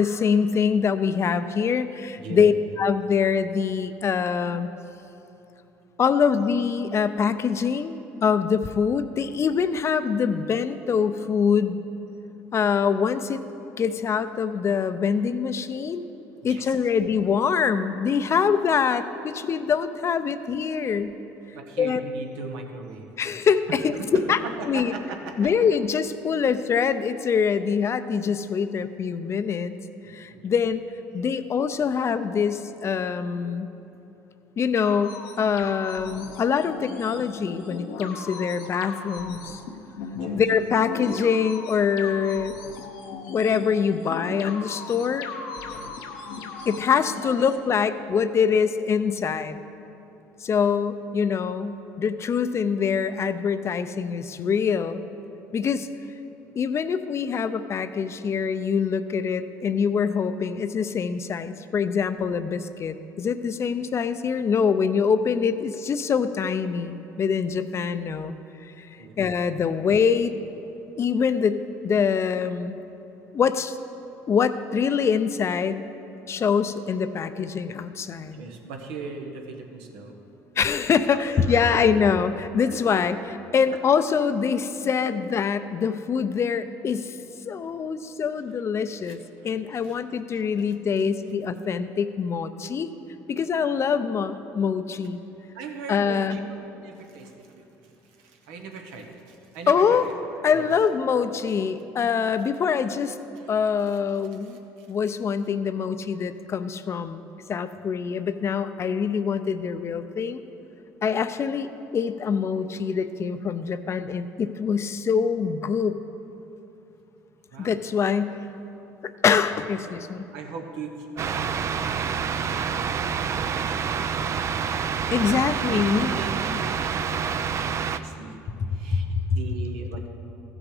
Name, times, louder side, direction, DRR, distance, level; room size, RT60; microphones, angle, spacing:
voice 1, 0.0-4.7 6.0-11.8 12.5-13.4 13.8-16.1 16.4-21.1 21.8-22.0 23.2-24.4 24.7-24.9 25.4-29.8 30.1-30.8 31.1-33.7 34.6-39.6 40.3-42.5 43.3-45.3 46.7-49.6 50.4-55.0 55.5-55.9 56.6-68.4 68.8-68.9 69.2-70.3 71.0-72.7 73.3-73.8 74.3-75.8 76.3-78.4 80.6-83.2 83.5-87.2 87.5-92.9 93.3-95.2 95.9-96.4 99.7-100.0 100.4-103.2 103.5-104.6 104.9-107.2 107.5-110.4 111.0-116.0 117.6-118.4 119.0-120.2 125.1-126.2 126.5-126.6 128.6-129.4, left 6 dB, 40° left, 11 dB, 0.5 m, -24 dB
voice 2, 2.2-2.6 16.5-16.7 21.0-21.1 21.5-23.1 24.6-25.3 30.3-30.5 31.2-31.3 40.1-40.4 69.0-69.2 78.2-80.2 81.1-81.9 82.7-82.8 85.0-85.2 89.1-89.5 89.8-89.9 90.3-90.4 93.9-94.1 94.5-94.6 95.5-100.1 100.5-100.7 103.4-103.5 103.9-104.0 104.4-104.9 117.5-117.8 120.3-124.4 125.6-128.4 128.7-130.1, right 4 dB, 85° right, 3 dB, 1.2 m, -40 dB
sound 1, 34.8-47.6, left 5 dB, 80° left, 0.9 m, -37 dB
sound 2, 121.2-128.0, right 7 dB, 45° right, 0.4 m, -27 dB
14.5 x 6.2 x 5.0 m, 3.0 s
supercardioid pair, 80°, 7 cm